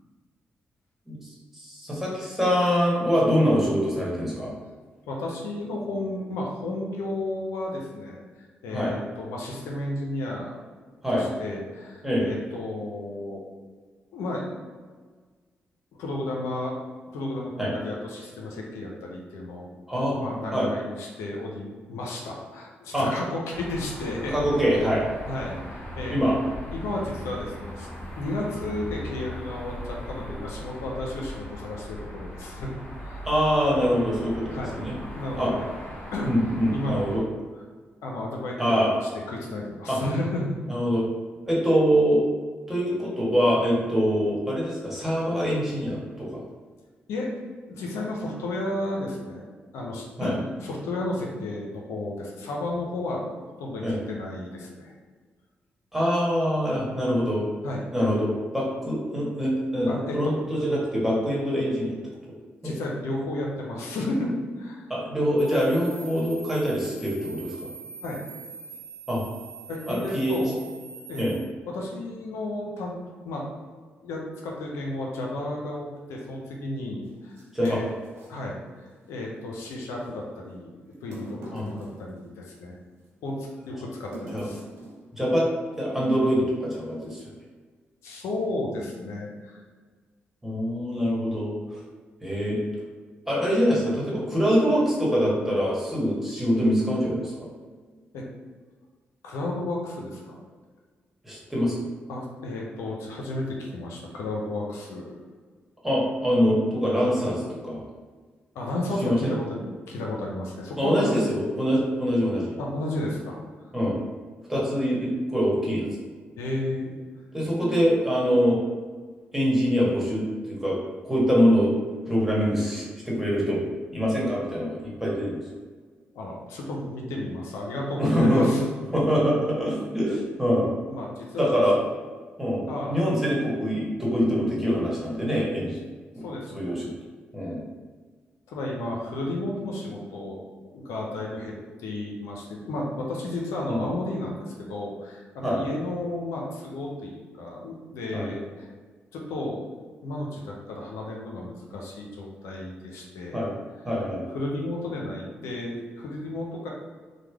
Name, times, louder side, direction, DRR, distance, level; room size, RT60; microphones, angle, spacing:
voice 1, 1.1-4.5 8.7-8.9 11.0-11.3 12.0-12.3 17.6-17.7 19.9-20.1 20.5-20.7 22.9-23.1 24.3-25.1 26.1-26.3 33.2-34.9 35.4-35.5 36.2-37.2 38.6-38.9 39.9-40.0 40.7-41.0 41.5-42.2 42.7-46.4 50.2-50.3 53.8-54.0 55.9-57.4 57.9-61.9 62.6-62.7 64.9-67.5 69.1-69.2 69.9-70.4 71.2-71.4 77.5-77.8 81.5-81.6 84.3-84.5 85.2-85.5 85.8-87.2 90.4-91.8 92.2-92.6 93.3-97.5 101.2-101.8 105.8-107.8 109.0-109.3 110.8-112.6 113.7-114.0 114.5-115.9 117.3-118.6 119.3-120.8 121.0-121.7 122.0-123.6 123.9-125.4 128.0-128.5 128.9-130.1 130.4-130.7 131.4-131.8 132.4-135.8 136.1-136.2 136.5-136.9 137.3-137.7 143.7-143.8 145.4-145.6 148.1-148.3 153.3-153.5 153.8-154.2, equal, 5° right, -6 dB, 1.3 m, -24 dB
voice 2, 5.1-10.6 11.1-13.4 14.1-14.5 16.0-16.8 17.1-24.3 25.3-26.4 26.7-27.9 28.2-32.7 33.0-33.2 34.5-34.8 35.1-35.7 36.1-36.3 36.7-37.2 37.5-37.6 38.0-40.6 47.1-47.3 47.7-54.9 57.6-57.9 59.9-60.4 62.6-64.9 68.0-68.2 69.7-70.7 71.1-71.3 71.7-72.9 73.2-73.5 74.0-77.9 78.3-78.6 79.1-82.8 83.2-84.6 88.0-89.6 98.1-98.2 99.2-100.4 102.1-105.1 108.5-111.1 112.6-113.4 116.4-116.9 126.1-128.7 130.9-131.6 132.7-133.1 136.2-136.8 138.5-140.4 140.7-148.7 149.1-149.6 150.0-153.4 154.3-156.7, left 2 dB, 85° left, -1 dB, 0.5 m, -33 dB
sound 1, 23.5-37.2, equal, 35° left, 1.0 m, -39 dB
sound 2, 65.4-71.4, right 4 dB, 65° right, 0.4 m, -43 dB
sound 3, 77.1-78.3 80.0-80.1 80.9-83.1 84.1-85.1 85.9-86.1 86.6-87.2, equal, 85° right, 0.8 m, -42 dB
3.2 x 2.1 x 3.3 m, 1.5 s
supercardioid pair, 50°, 5 cm